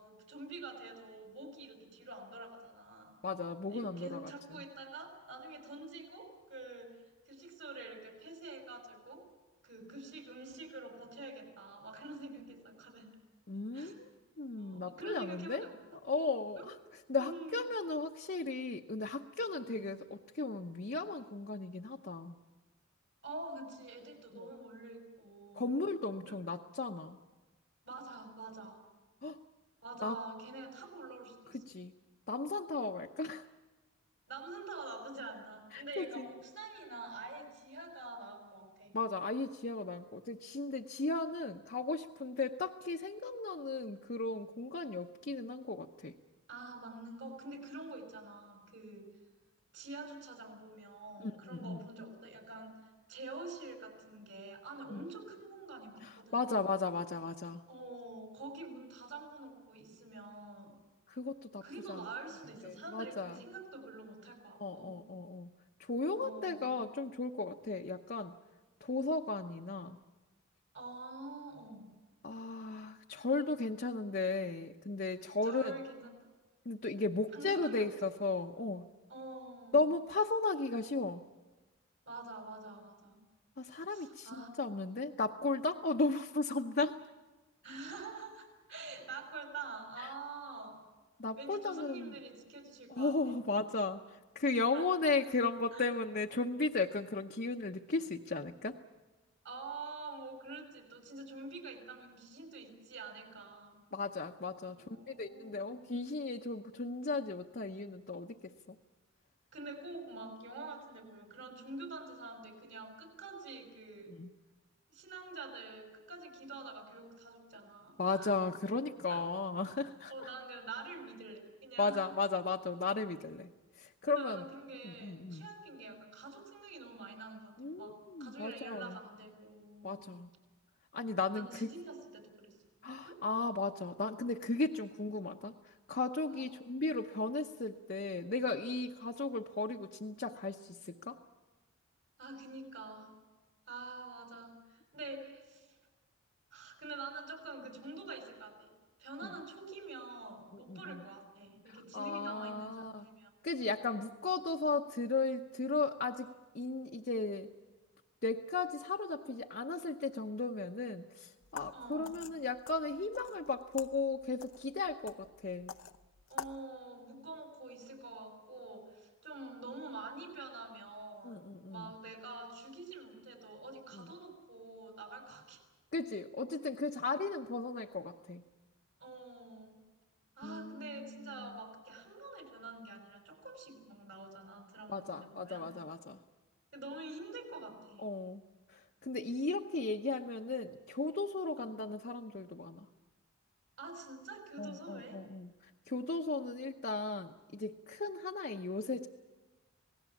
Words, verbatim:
좀비가 돼도 목이 이렇게 뒤로 안 돌아가잖아. 맞아, 목은 안 돌아가지. 계속 잡고 있다가 나중에 던지고 그 급식소를 이렇게 폐쇄해가지고 그 급식 음식으로 버텨야겠다 막 그런 생각했었거든. 음, 나쁘지 않은데? 어, 근데 학교면은 확실히, 근데 학교는 되게 어떻게 보면 위험한 공간이긴 하다. 어, 그치. 애들도 너무 몰려있고. 건물도 엄청 낮잖아. 맞아, 맞아. 맞아. 나, 걔네가 타고 올라올 수도 있어. 그치. 남산타워 갈까? 남산타워 나쁘지 않다. 근데 약간 그치. 옥상이나 아예 지하가 나을 것 같아. 맞아. 아예 지하가 나을 것 같아. 지- 근데 지하는 가고 싶은데 딱히 생각나는 그런 공간이 없기는 한 것 같아. 아, 맞는 거? 근데 그런 거 있잖아. 그 지하 주차장 응, 보면 응, 그런 거 본 응. 적 없어? 약간 제어실 같은 게 안에 응. 엄청 큰 공간이 맞아, 많거든. 맞아, 맞아, 맞아. 어, 거기 문 다 잠궈 놓고 있으면 그것도 그게 나쁘지 더 않을 나을 것 수도 있어. 같아. 사람들이 그렇게 맞아. 생각도 별로 못 할 것 어, 어, 같고. 어, 어. 조용한 어, 데가 좀 좋을 것 같아. 약간 도서관이나, 어, 어. 아, 절도 괜찮은데, 근데 절 절은, 괜찮다. 근데 또 이게 목재로 돼 안전하게. 있어서, 어, 너무 어, 파손하기가 쉬워. 맞아, 맞아, 맞아. 아, 사람이 진짜 아, 없는데? 납골당? 어, 너무 무섭나? 나꼴다. 아, 왠지 납골당은, 조상님들이 지켜주실 것 같아. 어, 맞아. 그 영혼의 그런 것 때문에 좀비도 약간 그런 기운을 느낄 수 있지 않을까? 아, 뭐, 그럴지 또 진짜 좀비가 있다면 귀신도 있지 않을까. 맞아, 맞아. 좀비도 있는데, 어, 어. 귀신이 좀 존재하지 못할 이유는 또 어디 있겠어? 근데 꼭 막 영화 같은 데 보면 그런 종교단체 사람들 그냥 끝까지 그 음. 신앙자들 끝까지 기도하다가 결국 다 죽잖아. 맞아, 그러니까. 어, 난 그냥 나를 믿을래. 그냥. 맞아, 맞아, 나도 나를 믿을래. 근데 나는 그러면, 음, 그게 음, 최악인 게 약간 가족 생각이 너무 많이 나는 것 같아. 음. 막 음, 가족이랑 연락 맞아, 안 되고. 맞아. 아니, 나는 난 지진 그, 났을 때도 그랬어. 응? 아, 맞아. 난 근데 그게 좀 궁금하다. 가족이 어. 좀비로 변했을 때 내가 이 가족을 버리고 진짜 갈 수 있을까? 아, 그니까. 아, 맞아. 근데, 근데 나는 조금 그 정도가 있을 것 같아. 응, 변하는 초기면 응, 못 응, 버릴 것 응. 같아. 이렇게 지능이 남아있는 아, 상태면. 그지? 약간 묶어둬서 들어, 들어, 아직, 인, 이제, 뇌까지 사로잡히지 않았을 때 정도면은, 아, 어, 그러면은 약간의 희망을 막 보고 계속 기대할 것 같아. 어, 묶어놓고 있을 것 같고, 좀 너무 많이 응, 변하면, 응, 막 응. 내가 죽이진 못해도 어디 응. 가둬놓고 나갈 것 같긴. 그지? 어쨌든 그 자리는 벗어날 것 같아. 어. 아, 근데 진짜 막 음. 그게 한 번에 변하는 게 아니라 조금씩 막 나오잖아. 드라마 같은 데 맞아, 맞아, 맞아, 보면. 맞아. 근데 너무 힘들 것 같아. 어. 근데 이렇게 얘기하면은 교도소로 간다는 사람들도 많아. 아, 진짜? 어, 교도소 어, 어, 왜? 어. 교도소는 일단 이제 큰 하나의 요새잖아.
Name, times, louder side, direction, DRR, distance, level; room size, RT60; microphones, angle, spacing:
voice 1, 0.0-3.1 3.7-7.0 7.3-9.3 9.6-13.1 13.7-14.0 14.6-16.0 16.6-16.7 17.1-17.6 19.6-19.8 23.2-25.7 27.8-28.8 29.8-31.6 34.3-39.0 46.5-49.1 49.7-56.6 57.7-60.7 61.6-65.0 66.1-66.8 70.7-71.9 75.4-76.1 77.3-77.9 79.1-79.9 82.1-83.2 83.9-84.5 87.6-90.8 91.4-93.4 94.7-94.8 95.7-95.9 99.4-103.8 104.8-105.8 109.5-114.1 114.9-118.3 119.1-119.2 120.1-122.0 124.1-130.0 131.1-132.6 133.0-133.2 136.3-136.4 142.2-143.1 143.7-145.8 146.5-148.7 149.0-153.3 161.7-162.3 166.3-171.4 171.7-175.6 179.0-179.8 180.4-185.7 186.7-188.0 191.6-191.7 193.8-195.2, right 3 dB, 65° right, 4 dB, 5.9 m, -47 dB
voice 2, 3.2-4.6 13.5-14.1 14.4-15.7 16.0-16.7 17.1-22.3 25.5-27.2 29.2-29.4 30.0-30.2 31.7-31.9 32.3-33.5 35.7-36.3 38.9-46.1 51.2-51.8 54.9-55.1 56.0-57.6 61.1-62.0 62.6-63.4 64.6-65.5 65.8-68.3 68.8-70.0 72.2-75.7 76.6-78.9 79.7-81.2 83.6-87.0 90.0-90.1 91.2-92.1 92.9-98.8 103.9-108.8 114.1-114.3 118.0-120.3 121.8-123.5 123.8-124.4 124.8-125.5 127.6-129.0 129.8-130.3 130.9-131.7 132.8-141.2 149.2-149.3 150.5-151.1 151.7-153.1 153.4-157.5 158.2-165.7 171.2-171.9 173.9-174.1 175.9-178.4 180.4-181.5 184.9-186.2 188.0-188.4 188.7-192.9 194.6-195.5 195.9-199.1, left 3 dB, 50° left, 2 dB, 0.8 m, -36 dB
sound 1, 161.4-166.6, left 7 dB, 90° left, 0.8 m, -48 dB
27.5 x 18.5 x 7.2 m, 1.2 s
head